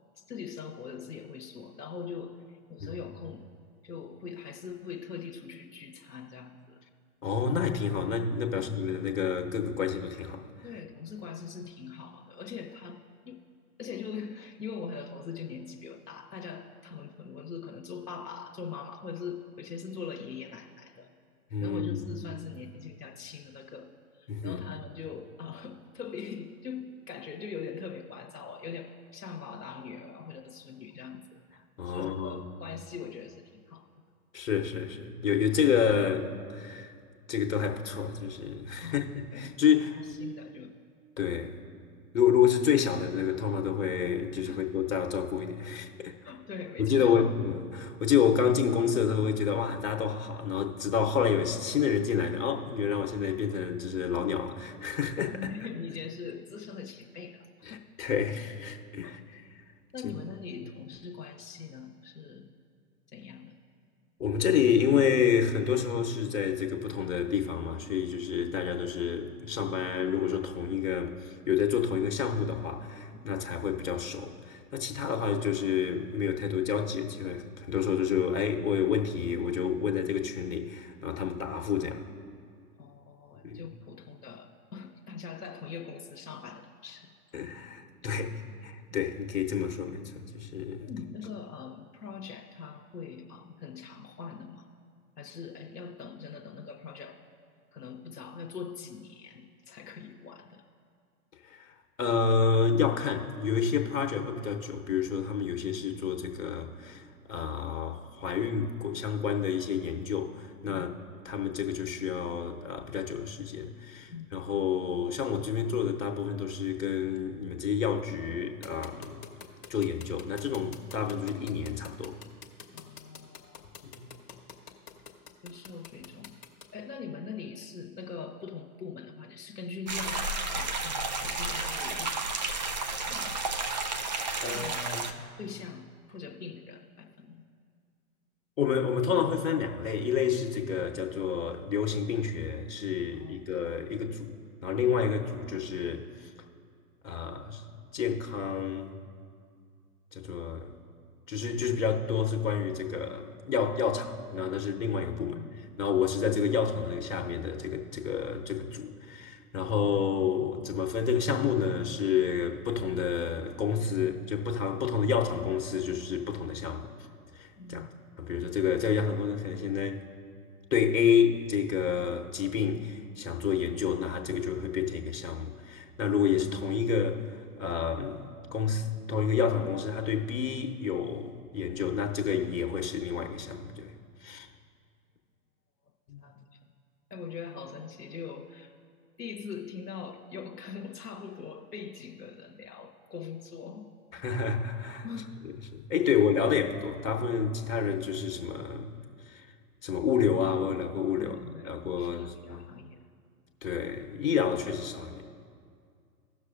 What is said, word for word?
自己生活有时也会说，然后就有时候有空就会还是会特地出去聚餐这样子。哦，那还挺好，那那表示你们的那个各个关系都挺好。对，同事关系是挺好的，而且他，而且就因为我很多同事就年纪比我大，大家他们很多是可能做爸爸、做妈妈，或者是有些是做了爷爷奶奶的，然后我就是算是年纪比较轻的那个，然后他们就啊、呃、特别就感觉就有点特别关照我，有点像把我当女儿或者是孙女这样子，所以这个哦，关系我觉得是挺好的。是是是，有有这个这个都还不错，就是哦，对，就是开心的就对，如果如果是最小的那个，通常都会就是会多照照顾一点。对，没错。我记得我，嗯，我记得我刚进公司的时候，我会觉得哇，大家都好好，然后直到后来有新的人进来，哦，原来我现在变成就是老鸟了。你已经是资深的前辈了。对，那你们那里同事关系呢是怎样的？我们这里因为很多时候是在这个不同的地方嘛，所以就是大家都是上班，如果说同一个有在做同一个项目的话，那才会比较熟。那其他的话就是没有太多交集的机会，很多时候就是哎，我有问题我就问在这个群里，然后他们答复这样。哦，就普通的，大家在同一个公司上班的同事。对，对，你可以这么说，没错，就是那你那个呃 project 它会啊、呃很常换的吗？还是哎要等真的等那个 project 可能不知道要做几年才可以完的？呃，要看有一些 project 会比较久，比如说他们有些是做这个呃怀孕过相关的一些研究，那他们这个就需要呃比较久的时间。然后像我这边做的大部分都是跟你们这些药局啊、呃做研究，那这种大部分就是一年差不多。就受水中。哎，那你们那里是那个不同部门的话，你是根据药啊，还是根据对象或者病人来分？我们我们通常会分两类，一类是这个叫做流行病学，是一个一个组，然后另外一个组就是呃健康，叫做就是就是比较多是关于这个药药厂，然后那是另外一个部门，然后我是在这个药厂这个下面的这个这个这个组，然后怎么分这个项目呢？是不同的公司，就不同不同的药厂公司，就是不同的项目，这样。比如说这个这个药厂公司可能现在对 A 这个疾病想做研究，那它这个就会变成一个项目。那如果也是同一个呃公司，同一个药厂公司，它对 B 有研究，那这个也会是另外一个项目，对。哎，我觉得好神奇，就第一次听到有跟我差不多背景的人聊工作。是是，哎，对我聊的也不多，大部分其他人就是什么什么物流啊，我有聊过物流，聊对对，过需要比较少一点。对医疗的确实少一点。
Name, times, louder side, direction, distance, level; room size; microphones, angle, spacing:
voice 1, 0.2-3.4 3.8-6.8 8.5-8.8 10.6-13.4 13.8-21.1 21.6-23.9 24.2-31.4 31.8-33.9 38.8-39.1 39.3-39.5 39.9-40.7 44.4-44.6 46.2-47.3 55.3-57.8 59.0-59.2 59.9-62.5 63.1-63.5 73.1-73.3 82.8-87.1 88.9-89.0 90.8-94.7 95.2-97.2 97.7-100.6 110.6-110.9 114.1-114.3 122.7-123.7 125.4-126.4 126.7-132.5 133.1-133.4 134.5-137.4 143.1-143.4 155.2-155.5 167.6-167.9 186.2-186.6 187.1-188.7 189.2-193.9 195.0-195.3 201.2-203.0, left 6 dB, 80° left, 0.9 m, -42 dB
voice 2, 7.2-10.4 21.5-22.0 24.3-24.6 31.8-32.4 34.3-36.9 37.3-39.9 41.2-41.6 42.1-46.1 46.8-55.5 57.6-59.4 64.2-82.0 83.4-83.7 87.3-90.9 101.5-101.7 102.0-110.9 111.2-119.2 119.7-122.2 123.8-124.1 134.4-135.2 138.6-144.3 144.6-146.3 147.0-148.9 150.1-150.8 151.3-155.4 155.8-166.9 167.3-167.8 168.2-170.0 170.7-177.2 177.6-178.2 178.5-183.9 184.2-184.5 186.1-186.2 194.1-195.1 195.7-198.9 199.3-199.4 199.8-202.6 203.6-205.2, left 7 dB, 55° left, 1.1 m, -29 dB
sound 1, 118.6-126.6, left 8 dB, 35° left, 1.0 m, -47 dB
sound 2, 129.9-135.1, right 3 dB, 30° right, 0.4 m, -32 dB
16.5 x 6.4 x 2.5 m
figure-of-eight pair, 115°, 47 cm